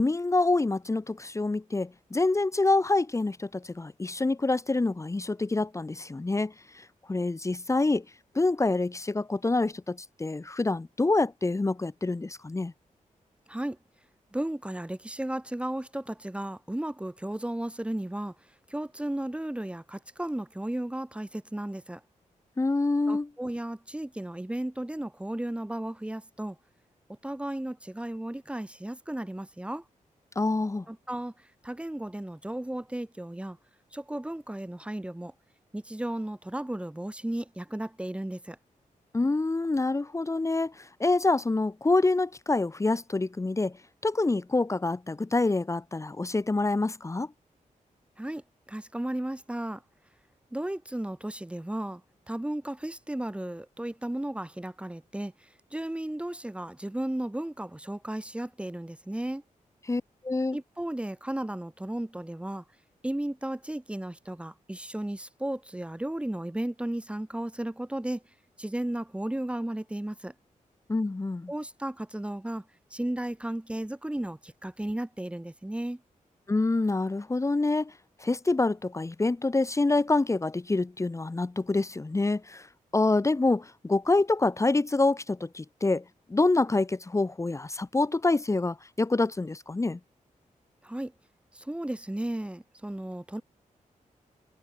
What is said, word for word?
移民が多い町の特集を見て、全然違う背景の人たちが一緒に暮らしているのが印象的だったんですよね。これ実際、文化や歴史が異なる人たちって普段どうやってうまくやってるんですかね。はい。文化や歴史が違う人たちがうまく共存をするには、共通のルールや価値観の共有が大切なんです。うー学ん、校や地域のイベントでの交流の場を増やすと、お互いの違いを理解しやすくなりますよ。ああ、また、多言語での情報提供や食文化への配慮も日常のトラブル防止に役立っているんです。うーん、なるほどね。えーじゃあその交流の機会を増やす取り組みで、特に効果があった具体例があったら教えてもらえますか？はい、かしこまりました。ドイツの都市では多文化フェスティバルといったものが開かれて、住民同士が自分の文化を紹介し合っているんですね。へえ。一方でカナダのトロントでは、移民と地域の人が一緒にスポーツや料理のイベントに参加をすることで、自然な交流が生まれています。うんうん。こうした活動が信頼関係づくりのきっかけになっているんですね。うーん、なるほどね。フェスティバルとかイベントで信頼関係ができるっていうのは納得ですよね。あーでも、誤解とか対立が起きた時って、どんな解決方法やサポート体制が役立つんですかね？はい、そうですね。その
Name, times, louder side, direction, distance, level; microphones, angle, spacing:
voice 1, 0.0-6.5 7.1-8.0 8.3-12.7 22.6-23.3 30.4-30.8 39.1-43.7 44.0-47.3 59.9-60.6 70.9-71.5 76.5-77.9 78.2-82.7 82.9-86.0 86.3-90.0, left 2 dB, 20° left, 2.3 m, -26 dB
voice 2, 14.3-18.3 18.7-22.0 23.1-26.6 27.2-29.8 30.9-33.6 33.9-35.3 35.7-38.6 48.2-49.8 50.5-52.0 52.3-59.4 60.5-62.6 63.0-68.2 68.6-70.3 71.5-72.6 72.9-76.0 90.8-91.1 91.5-93.4, right 1 dB, 10° right, 2.4 m, -34 dB
wide cardioid pair, 135°, 14 cm